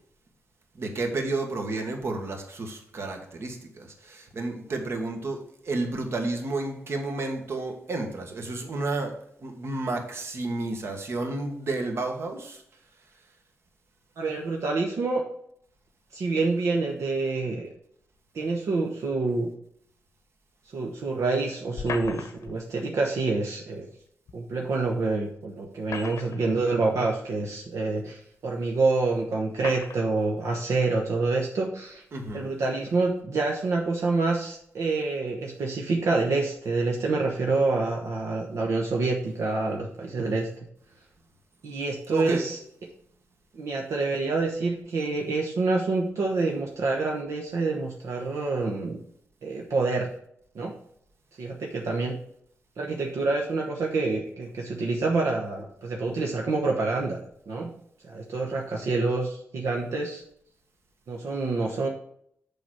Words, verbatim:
de qué periodo proviene por las, sus características. Ven, te pregunto, ¿el brutalismo en qué momento entras? ¿Eso es una maximización del Bauhaus? A ver, el brutalismo, si bien viene de... tiene su, su, su, su raíz o su, su estética, sí es, eh, cumple con lo, que, con lo que veníamos viendo del Bauhaus, que es eh, hormigón, concreto, acero, todo esto. Uh-huh. El brutalismo ya es una cosa más eh, específica del este. Del este me refiero a, a la Unión Soviética, a los países del este. Y esto okay. es, me atrevería a decir que es un asunto de mostrar grandeza y de mostrar eh, poder, ¿no? Fíjate que también la arquitectura es una cosa que, que, que se utiliza para, pues se puede utilizar como propaganda, ¿no? O sea, estos rascacielos gigantes no son, no son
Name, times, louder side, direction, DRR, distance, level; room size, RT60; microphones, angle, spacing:
voice 1, 0.7-12.6 32.1-32.5 42.1-42.5, right 2 dB, 60° right, 3 dB, 1.6 m, -31 dB
voice 2, 14.2-15.2 16.1-17.7 18.3-19.5 20.7-23.9 24.3-32.0 32.3-40.5 41.6-42.6 43.5-49.0 49.4-50.1 50.5-50.7 51.4-52.1 52.8-57.2 57.5-57.7 58.0-60.2 61.1-61.9, right 3 dB, 80° right, 0 dB, 1.1 m, -27 dB
sound 1, 21.8-22.6 24.3-24.4 25.6-26.6 27.4-27.5 28.5-28.6 29.6-30.1, left 6 dB, 85° left, 1.0 m, -37 dB
6.9 x 5.0 x 6.4 m, 0.69 s
wide cardioid pair, 110°, 5 cm